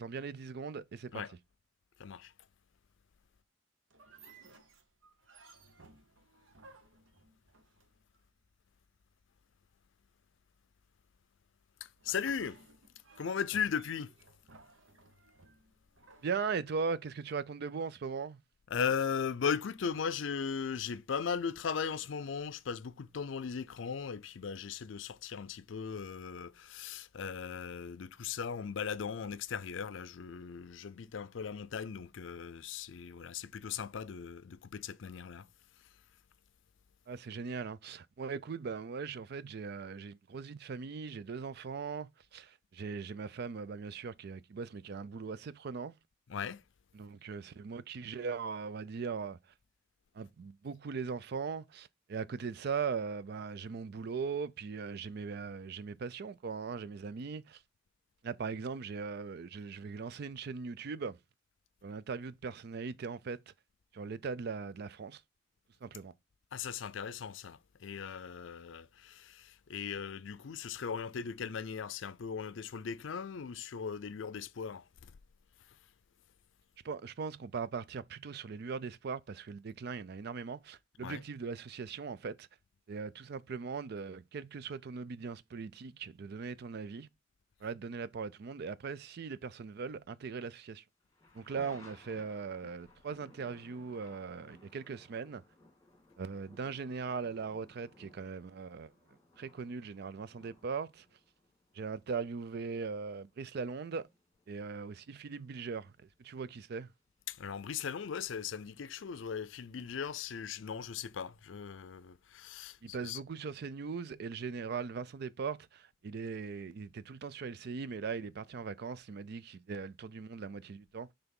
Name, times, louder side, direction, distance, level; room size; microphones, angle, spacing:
voice 1, 0.0-1.2 16.2-18.4 37.1-46.0 46.9-49.4 50.1-57.6 58.2-61.2 61.8-63.5 63.9-65.2 65.8-66.1 76.8-82.5 82.9-87.1 87.6-90.8 91.3-95.4 96.2-98.9 99.4-101.1 101.7-104.1 104.5-106.9 112.8-121.1, right 5 dB, 55° right, 0.4 m, -39 dB
voice 2, 2.0-2.3 11.8-12.6 13.2-14.1 18.7-35.5 35.8-35.9 46.3-46.6 66.5-75.1 75.7-75.8 81.0-81.2 107.3-113.2, left 6 dB, 70° left, 0.4 m, -38 dB
sound 1, 3.9-8.2 12.0-17.1, right 3 dB, 80° right, 1.0 m, -59 dB
sound 2, 91.0-106.6 106.9-107.0, left 2 dB, 15° left, 1.8 m, -61 dB
5.9 x 3.4 x 5.3 m
head